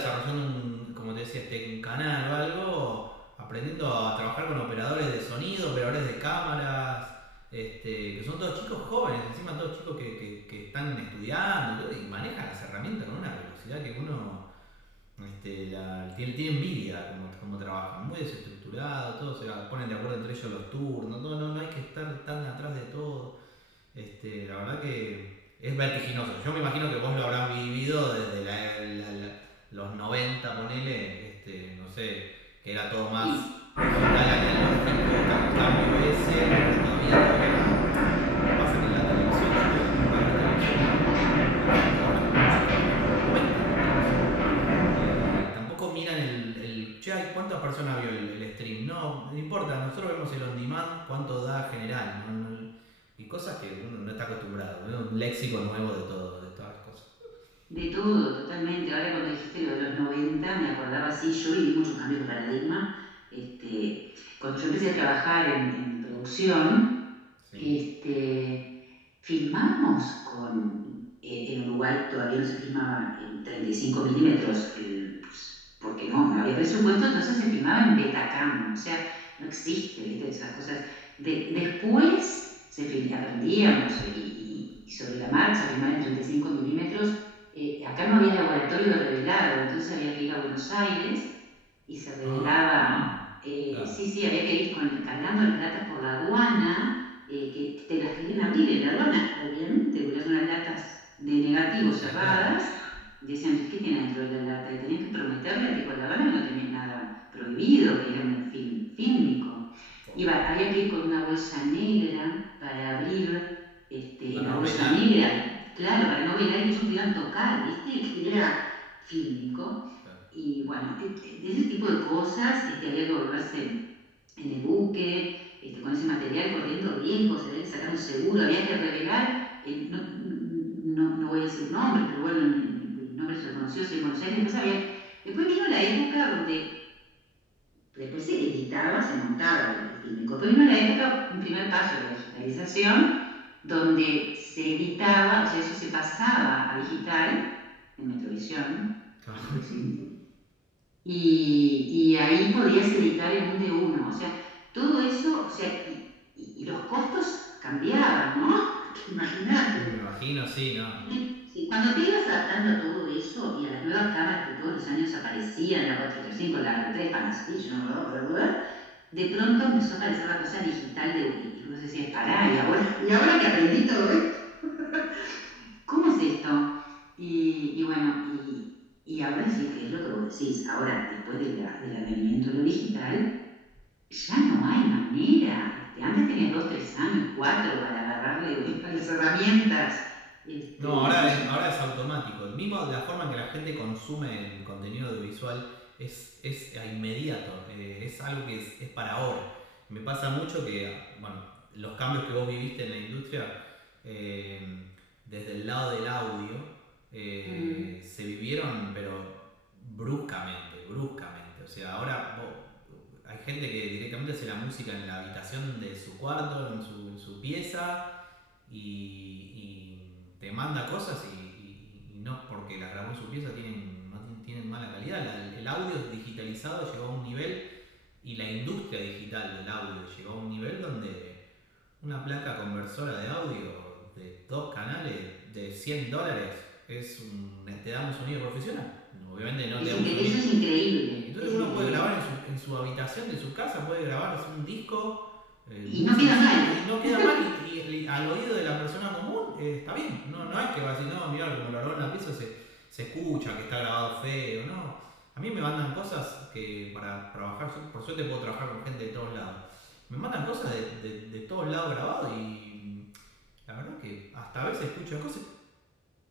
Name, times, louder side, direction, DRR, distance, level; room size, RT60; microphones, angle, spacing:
voice 1, 0.0-3.0 3.4-7.1 7.5-14.4 15.2-23.5 23.9-25.3 25.6-32.2 32.6-33.3 33.8-38.1 38.4-44.3 44.5-52.7 53.3-57.3 67.5-67.7 92.2-93.3 93.7-94.0 101.8-102.5 110.1-110.2 114.3-115.0 120.0-120.2 149.2-149.8 159.7-161.0 190.8-199.4 199.9-201.4 201.7-203.5 204.0-204.8 205.3-206.7 207.1-209.3 209.7-212.6 212.9-218.0 218.7-227.6 228.2-231.3 232.0-236.6 236.9-238.9 239.1-240.4 241.1-245.1 245.7-254.9 255.4-263.0 263.7-265.4, right 2 dB, 75° right, -1 dB, 0.8 m, -34 dB
sound 1, 33.8-45.4, equal, 65° left, 1.4 m, -24 dB
voice 2, 57.7-63.0 63.3-66.9 67.5-68.6 69.2-75.5 75.8-82.4 82.7-87.1 87.5-91.2 91.9-96.9 97.3-100.8 101.2-102.9 103.2-107.1 107.3-113.4 113.9-118.7 119.1-119.8 120.3-123.8 124.4-125.3 125.6-136.7 137.9-143.1 143.6-147.4 148.0-148.9 149.3-150.1 151.0-155.9 156.4-157.3 157.6-159.9 161.0-161.2 161.5-168.8 169.1-174.3 174.6-176.6 177.2-178.6 179.1-183.3 184.1-190.0 190.4-191.5 207.4-207.8 239.8-242.1 245.8-247.3, right 1 dB, 40° right, -7 dB, 1.3 m, -27 dB
5.5 x 2.9 x 2.7 m, 1.0 s
head